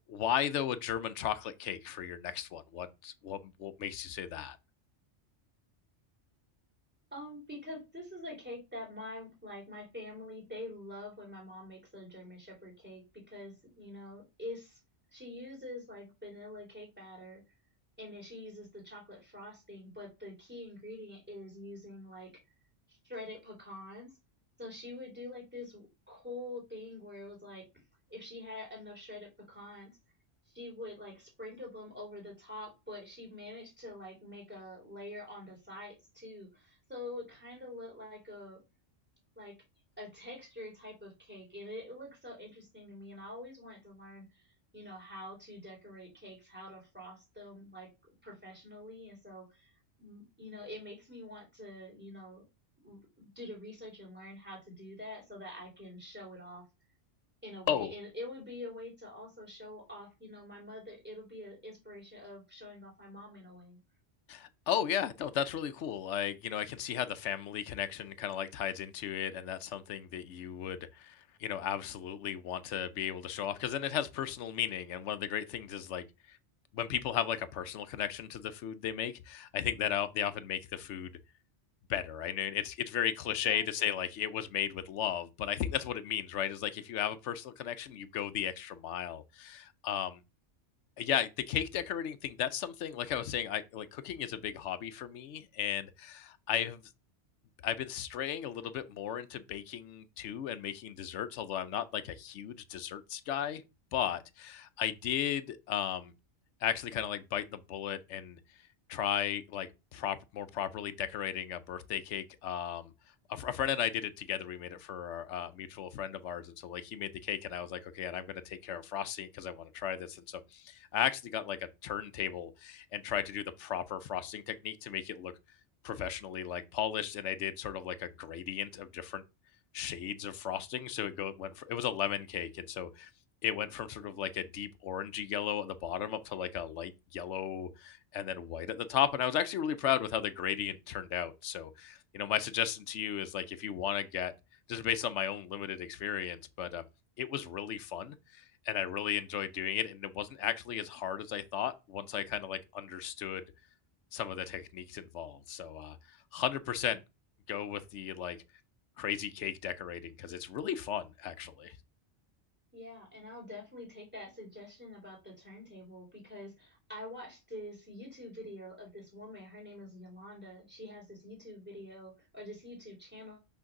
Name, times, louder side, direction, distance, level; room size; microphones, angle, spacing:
voice 1, 0.1-4.6 57.7-57.9 64.3-76.4 76.7-81.1 81.9-90.2 91.0-96.8 97.6-103.6 103.9-106.1 106.6-108.4 108.9-112.9 113.3-125.3 125.8-129.2 129.7-133.1 133.4-144.3 144.7-146.9 147.2-153.4 154.1-157.0 157.5-158.4 159.0-161.8, left 10 dB, 90° left, 1.0 m, -35 dB
voice 2, 7.1-14.8 15.1-17.4 18.0-22.4 22.9-24.1 24.6-27.6 28.1-30.0 30.5-38.6 39.3-39.5 40.0-47.9 48.2-49.7 50.0-52.4 52.8-56.6 57.4-63.8 83.4-84.0 162.7-173.4, left 1 dB, 10° right, 3.2 m, -46 dB
6.3 x 3.3 x 5.8 m
omnidirectional pair, 1.2 m